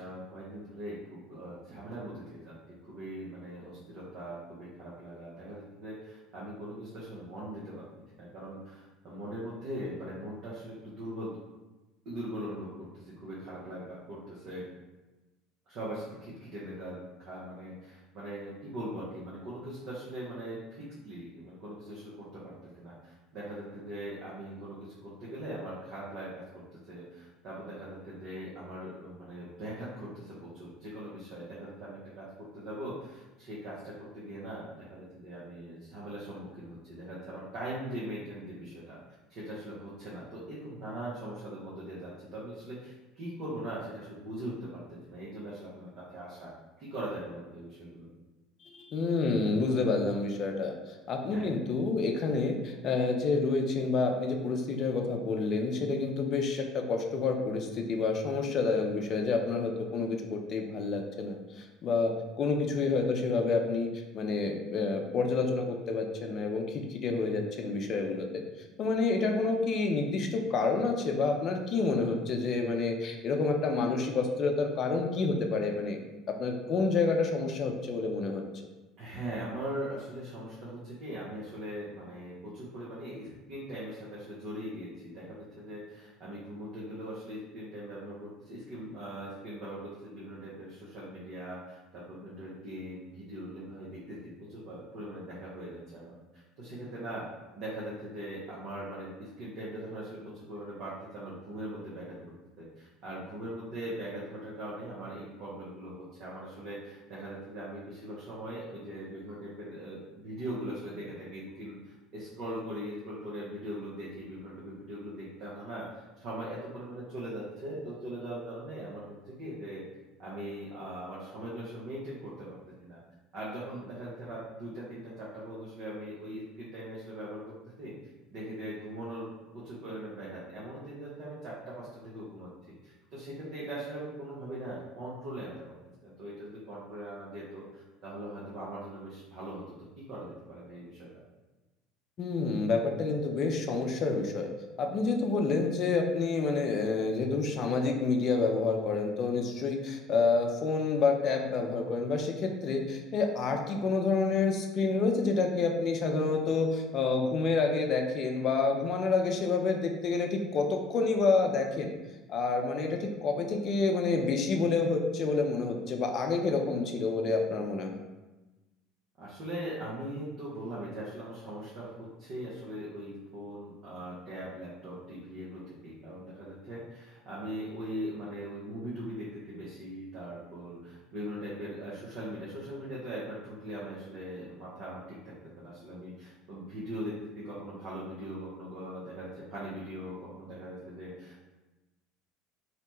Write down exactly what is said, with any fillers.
আ কয়েকদিন ধরে খুব আ ঝামেলার মধ্যে দিয়ে যাচ্ছি। খুবই মানে অস্থিরতা, খুবই খারাপ লাগা। দেখা যাচ্ছে যে আমি কোন কিছুতে আসলে মন দিতে পারতেছি না। কারণ আ মনের মধ্যে মানে মনটা আসলে একটু দুর্বল, দুর্বল অনুভব করতেছি। খুবই খারাপ লাগা কাজ করতেছে। সবার সাথে খিটখিটে মেজাজ খা মানে, মানে কি বলবো আরকি? মানে কোন কিছুতে আসলে মানে ফিক্সডলি মানে কোন কিছু আসলে করতে পারতেছি না। দেখা যাচ্ছে যে আমি কোন কিছু করতে গেলে আমার খারাপ লাগা কাজ করতেছে। তারপর দেখা যাচ্ছে যে আমার অ মানে ব্যাঘাত ঘটতেছে প্রচুর। যেকোনো বিষয়ে। দেখা যাচ্ছে আমি একটা কাজ করতে যাবো, সেই কাজটা করতে গিয়ে না দেখা যাচ্ছে যে আমি ঝামেলার সম্মুখীন হচ্ছি। দেখা যাচ্ছে আমার টাইম যে মেইনটেইন যে বিষয়টা, সেটা আসলে হচ্ছে না। তো এরকম নানান সমস্যাদের মধ্য দিয়ে যাচ্ছি। তো আমি আসলে কি করব না সেটা আসলে বুঝে উঠতে পারতেছি না। এইজন্য আসলে আপনার কাছে আসা। কি করা যায় বলুন তো এই বিষয়গুলো? হুম, বুঝতে পারলাম বিষয়টা। আপনি হ্যাঁ, কিন্তু এখানে অ্যা যে রয়েছেন বা আপনি যে পরিস্থিতিটার কথা বললেন, সেটা কিন্তু বেশ একটা কষ্টকর পরিস্থিতি বা সমস্যাদায়ক বিষয় যে আপনার হয়তো কোনো কিছু করতেই ভাল লাগছে না। বা কোনো কিছুই হয়তো সেভাবে আপনি মানে অ্যা পর্যালোচনা করতে পারছেন না এবং খিটখিটে হয়ে যাচ্ছেন বিষয়গুলোতে। তো মানে এটার কোনো কি নির্দিষ্ট কারণ আছে? বা আপনার কি মনে হচ্ছে যে মানে এরকম একটা মানসিক অস্থিরতার কারণ কি হতে পারে? মানে আপনার কোন জায়গাটা সমস্যা হচ্ছে বলে মনে হচ্ছে? হ্যাঁ, আমার আসলে সমস্যাটা হচ্ছে কি আমি আসলে মানে প্রচুর পরিমাণে স্ক্রিন টাইম এর সাথে আসলে জড়িয়ে গিয়েছি। দেখা যাচ্ছে যে আমি ঘুমোতে গেলেও আসলে স্ক্রিন টাইম ব্যবহার করতেছি। স্ক্রিন আ স্ক্রিন ব্যবহার করতেছি বিভিন্ন টাইপের সোশ্যাল মিডিয়া, তারপর বিভিন্ন টাইপের গেম, ভিডিও এভাবে দেখতেছি। প্রচুর পা পরিমাণে দেখা হয়ে যাচ্ছে আমার। তো সেক্ষেত্রে না দেখা যাচ্ছে যে আমার মানে স্ক্রিন টাইমটা যখন আসলে প্রচুর পরিমাণে বাড়তেছে আমার ঘুমের মধ্যে ব্যাঘাত ঘটতেছে। আর ঘুমের মধ্যে ব্যাঘাত ঘটার কারণে আমার এই প্রবলেম গুলো হচ্ছে। আমার আসলে দেখা যাচ্ছে যে আমি বেশিরভাগ সময় ওই যে বিভিন্ন টাইপের আ ভিডিওগুলো আসলে দেখে থাকি। স্ক্রিন স্ক্রল করি, স্ক্রল করে ভিডিওগুলো দেখি। বিভিন্ন টাইপের ভিডিওগুলো দেখতে আমার না সময় এত পরিমাণে চলে যাচ্ছে। তো চলে যাওয়ার কারণে আমার হচ্ছে কি যে আমি আ আমার সময়গুলো আসলে মেইনটেইন করতে পারতেছি না। আর যখন দেখা যাচ্ছে রাত দুইটা, তিনটা, চারটা পর্যন্ত আসলে আমি ওই স্ক্রিন টাইম এ আসলে ব্যবহার করতেছি, দেখি যে ঘুমানোর প্রচুর পরিমাণে ব্যাঘাত। এমনও দিন যাচ্ছে আমি চারটা, পাঁচটা র দিকেও ঘুমাচ্ছি। তো সেক্ষেত্রে এটা আসলে আমি কোনভাবেই না কন্ট্রোল এ আনতে পারতেছি না। তো এটা যদি কন্ট্রোল এ আনা যেত, তাহলে হয়তোবা আমার জন্য বেশ ভালো হতো। তো কি করা যেতে পারে ভাই এই বিষয়টা? হুম, ব্যাপারটা কিন্তু বেশ সমস্যার বিষয়। আপনি যেহেতু বললেন যে আপনি মানে অ্যা যেহেতু সামাজিক মিডিয়া ব্যবহার করেন, তো নিশ্চয়ই আ ফোন বা ট্যাব ব্যবহার করেন বা সেক্ষেত্রে এ আর কি কোনো ধরনের স্ক্রিন রয়েছে যেটাকে আপনি সাধারণত আ ঘুমের আগে দেখেন বা ঘুমানোর আগে সেভাবে দেখতে গেলে ঠিক কতক্ষণই বা দেখেন? আর মানে এটা ঠিক কবে থেকে মানে বেশি বলে হচ্ছে বলে মনে হচ্ছে বা আগে কিরকম ছিল বলে আপনার মনে হয়? আসলে আমি তো বললামই যে আসলে আমার সমস্যাটা হচ্ছেই আসলে ওই ফোন, আ ট্যাব, ল্যাপটপ, টিভি এগুলো থেকেই। কারণ দেখা যাচ্ছে আমি ওই মানে ওই মুভি-টুভি দেখতেছি বেশি। তারপর বিভিন্ন টাইপের আ সোশ্যাল মিডিয়া। সোশ্যাল মিডিয়া তো একবার ঢুকলে আমি আসলে মাথা আমার ঠিক থাকতেছে না। আসলে আমি ও ভিডিও দেখতেছি, কখনো ভালো ভিডিও, কখনো গ দেখা যাচ্ছে ফানি ভিডিও, কখনো দেখা যাচ্ছে যে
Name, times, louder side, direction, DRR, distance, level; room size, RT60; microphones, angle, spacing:
voice 1, 0.0-7.8 8.1-11.4 12.1-14.6 15.7-39.0 39.3-46.5 46.8-48.1 51.3-51.5 79.0-96.2 96.6-97.2 97.5-102.2 102.6-119.8 120.2-122.6 122.8-123.0 123.3-127.9 128.3-135.6 136.0-139.6 140.0-141.1 169.2-191.4, right 1 dB, 60° right, -7 dB, 0.7 m, -41 dB
voice 2, 48.7-50.7 51.1-63.9 64.1-68.4 68.8-76.0 76.4-78.4 142.2-144.5 144.8-161.9 162.3-168.0, left 4 dB, 50° left, 3 dB, 0.4 m, -28 dB
2.8 x 2.1 x 2.9 m, 1.1 s
hypercardioid pair, 70°, 0 cm